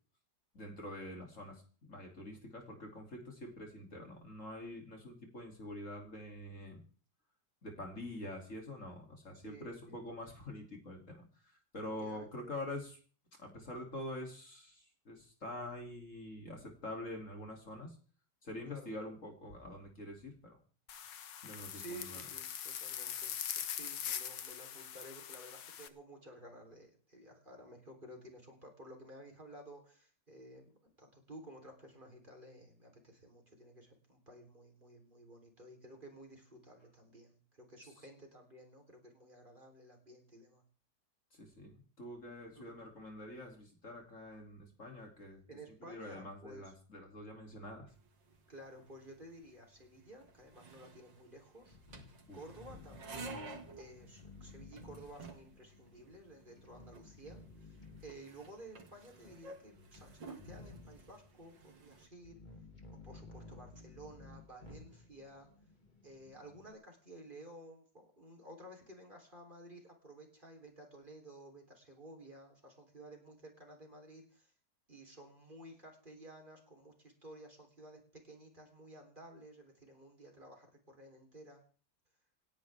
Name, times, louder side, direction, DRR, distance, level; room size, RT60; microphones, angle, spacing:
voice 1, 0.5-6.8 7.6-13.0 13.4-17.9 18.4-20.6 21.4-22.2 41.3-45.4 45.8-47.9 52.3-52.4, left 1 dB, 45° left, 1 dB, 3.3 m, -46 dB
voice 2, 9.4-10.0 12.0-12.5 18.7-18.9 21.7-40.6 42.5-42.8 45.5-46.7 48.5-51.8 52.3-53.4 53.8-62.4 63.0-65.5 66.0-74.5 74.9-81.6, right 1 dB, 25° right, 2 dB, 3.9 m, -54 dB
sound 1, 20.9-25.9, left 9 dB, 80° left, 1.8 m, -42 dB
sound 2, 47.9-62.1, right 3 dB, 90° right, 3.0 m, -53 dB
sound 3, 51.7-66.7, left 3 dB, 25° left, 2.7 m, -55 dB
28.5 x 10.5 x 3.6 m, 0.41 s
omnidirectional pair, 1.9 m